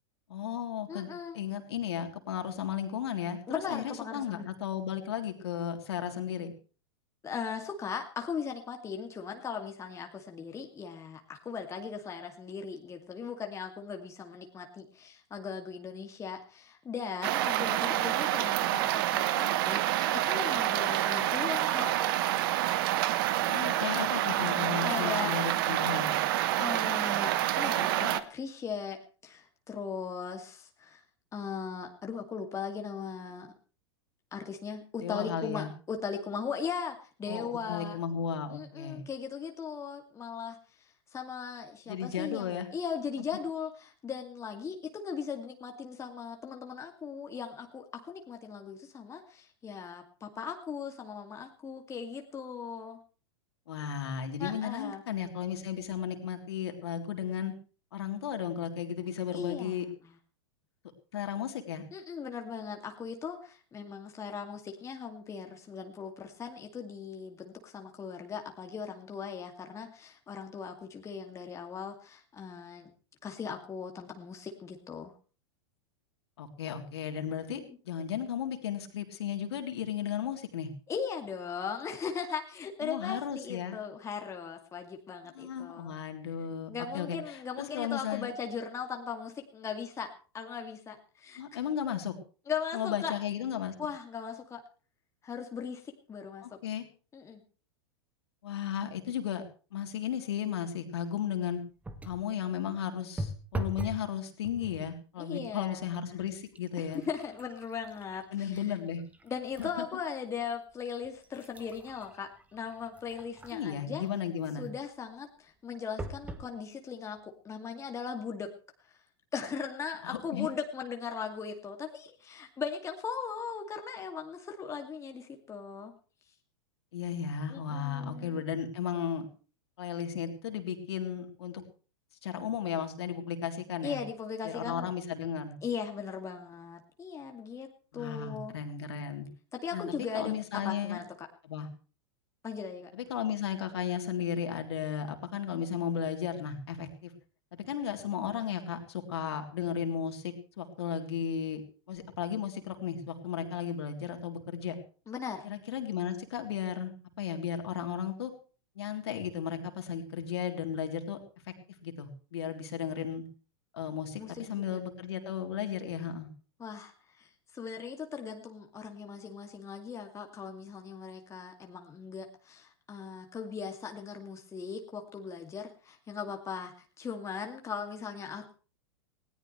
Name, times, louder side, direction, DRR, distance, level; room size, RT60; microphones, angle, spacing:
voice 1, 0.3-1.1 1.3-6.5 23.5-26.2 35.0-35.7 37.3-39.0 41.9-42.7 53.7-57.5 57.9-59.8 61.1-61.8 76.4-80.7 82.8-83.8 85.3-88.3 91.4-92.1 92.7-93.7 96.4-96.8 98.4-99.4 99.7-101.6 102.0-107.0 108.3-109.0 109.6-109.7 113.5-114.7 120.0-120.5 126.9-129.3 129.8-131.6 132.2-134.0 134.4-135.6 137.9-139.3 139.7-141.0 141.5-141.7 142.9-147.1 147.5-151.6 151.9-154.7 155.4-158.3 158.7-161.2 161.8-163.2 163.7-166.3, left 8 dB, 65° left, 4 dB, 3.4 m, -34 dB
voice 2, 0.9-1.4 3.5-4.4 7.2-21.9 24.8-25.3 26.6-31.0 31.3-33.5 34.3-38.0 38.5-40.6 41.1-53.0 54.4-55.0 59.3-59.9 61.9-72.9 73.2-75.1 77.5-77.6 80.9-85.9 86.7-91.4 92.5-93.2 93.8-94.6 95.2-96.6 97.1-97.4 105.2-105.9 106.9-108.6 109.2-114.0 114.6-118.5 119.3-125.9 127.5-128.4 133.8-134.9 135.6-138.5 139.5-141.0 142.4-142.9 155.1-155.4 164.2-164.8 166.6-178.5, left 6 dB, 20° left, 3 dB, 2.4 m, -38 dB
sound 1, 17.2-28.2, right 13 dB, 50° right, 1.3 m, -28 dB
sound 2, 101.8-102.3 103.2-104.1 104.4-104.9 105.7-105.8 106.2-109.8 110.3-110.4 111.0-113.8 116.0-116.5 117.2-117.3 117.5-117.6, equal, 10° right, 1.9 m, -41 dB
19.5 x 18.0 x 3.3 m, 0.38 s
figure-of-eight pair, 95°, 15 cm